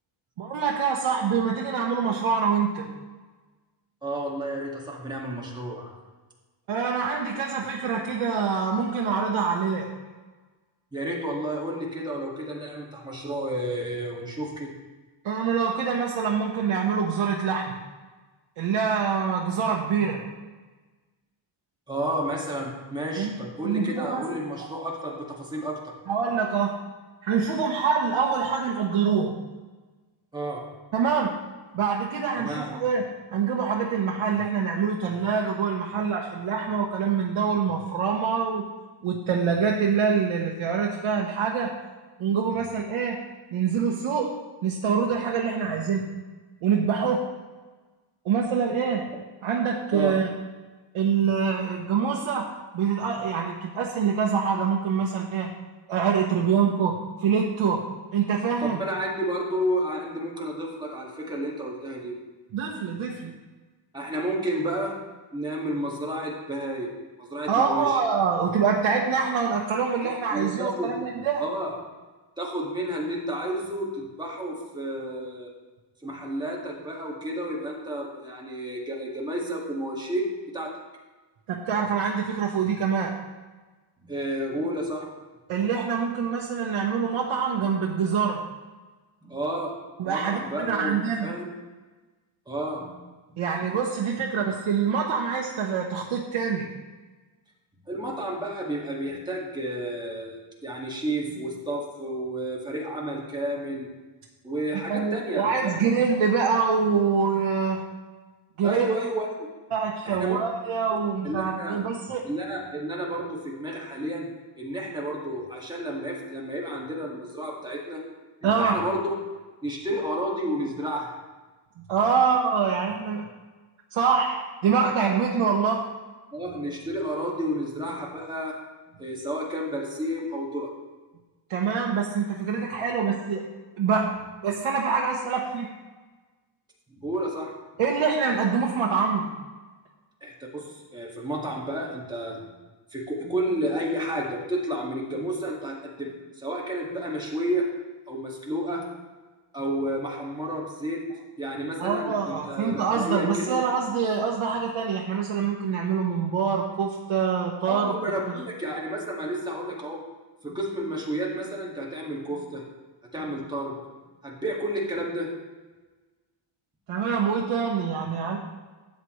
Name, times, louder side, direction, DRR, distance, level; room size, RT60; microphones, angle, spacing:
voice 1, 0.4-2.9 6.7-9.9 15.2-17.7 18.6-20.2 23.2-23.4 23.6-24.2 26.1-26.8 27.2-29.4 30.9-31.4 31.7-38.6 39.0-41.7 42.2-43.2 43.5-44.4 44.6-46.1 46.6-47.3 48.2-49.1 49.4-50.3 50.9-55.5 55.9-57.8 58.1-58.8 62.5-63.3 67.5-71.4 81.5-83.2 85.5-88.4 90.0-90.4 90.7-91.3 93.4-96.7 104.9-107.8 108.6-108.9 109.7-112.3 118.4-118.8 121.9-123.3 123.9-125.9 131.5-133.5 133.8-134.1 134.4-135.7 137.8-139.3 151.8-157.9 166.9-168.4, right 6 dB, 80° right, 0 dB, 1.1 m, -25 dB
voice 2, 4.0-5.9 10.9-14.7 21.9-25.9 30.3-30.7 32.4-32.7 42.5-42.6 49.9-50.2 53.2-53.3 58.6-62.2 63.9-65.0 65.3-66.9 67.2-68.0 70.0-70.9 71.4-71.8 72.4-75.5 76.0-80.3 80.5-80.7 84.0-85.1 89.2-89.8 90.1-91.5 92.5-92.9 93.3-93.4 97.9-103.9 104.4-105.9 108.6-109.5 110.0-110.4 111.2-111.8 112.2-114.3 114.6-118.0 118.4-119.3 119.6-121.1 126.3-128.6 129.0-130.7 136.9-137.5 140.2-142.4 142.9-146.1 146.4-147.7 148.1-148.8 149.5-151.0 151.4-153.4 157.7-160.0 160.4-162.6 163.1-163.8 164.2-165.3, right 1 dB, 10° right, -3 dB, 1.8 m, -31 dB
12.5 x 8.4 x 3.1 m, 1.3 s
wide cardioid pair, 160°, 49 cm